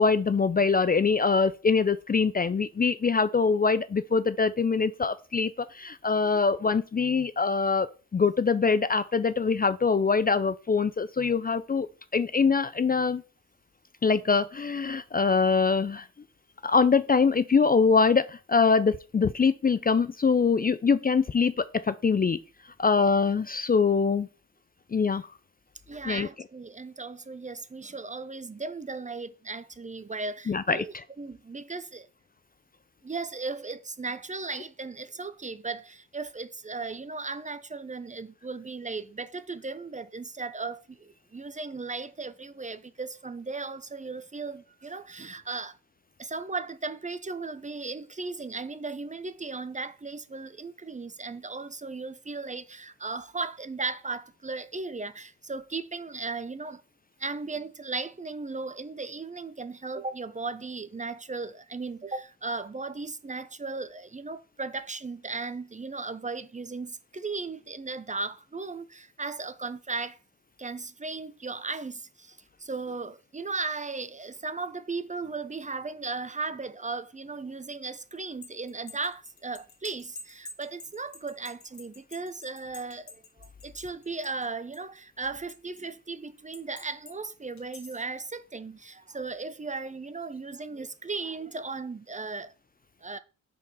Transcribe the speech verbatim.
avoid the mobile or any uh, any other screen time. We, we we have to avoid before the thirty minutes of sleep. Uh, once we uh, go to the bed, after that we have to avoid our phones. So you have to in in a in a like a uh, on the time, if you avoid uh, the, the sleep will come, so you you can sleep effectively. Uh, so yeah. Yeah, Yeah, you can. actually, and also yes, we should always dim the light actually while Yeah, right. because yes, if it's natural light then it's okay, but if it's uh, you know unnatural then it will be like better to dim but instead of u- using light everywhere, because from there also you'll feel you know uh, somewhat the temperature will be increasing. I mean the humidity on that place will increase, and also you'll feel like uh, hot in that particular area. So keeping uh, you know ambient lightning low in the evening can help your body natural I mean uh, body's natural you know production, and you know avoid using screen in a dark room as a contract can strain your eyes. So you know I some of the people will be having a habit of you know using a screens in a dark uh, place, but it's not good actually, because uh, it should be a you know a fifty fifty between the atmosphere where you are sitting. So if you are you know using a screen to on uh, uh,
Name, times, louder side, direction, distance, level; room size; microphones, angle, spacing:
voice 1, 0.0-7.9 8.1-11.9 12.1-13.2 14.0-16.1 16.6-22.4 22.8-24.3 24.9-25.3 26.1-26.3 30.5-30.8, left 5 dB, 30° left, 0.4 m, -23 dB
voice 2, 25.9-32.1 33.0-45.8 46.2-56.8 57.2-70.2 70.6-92.5 93.0-93.2, right 3 dB, 25° right, 0.6 m, -36 dB
sound 1, 78.2-84.5 84.7-85.9 86.5-87.1 87.6-88.1, left 3 dB, 65° left, 1.6 m, -48 dB
5.1 x 4.2 x 5.3 m
cardioid pair, 75°, 30 cm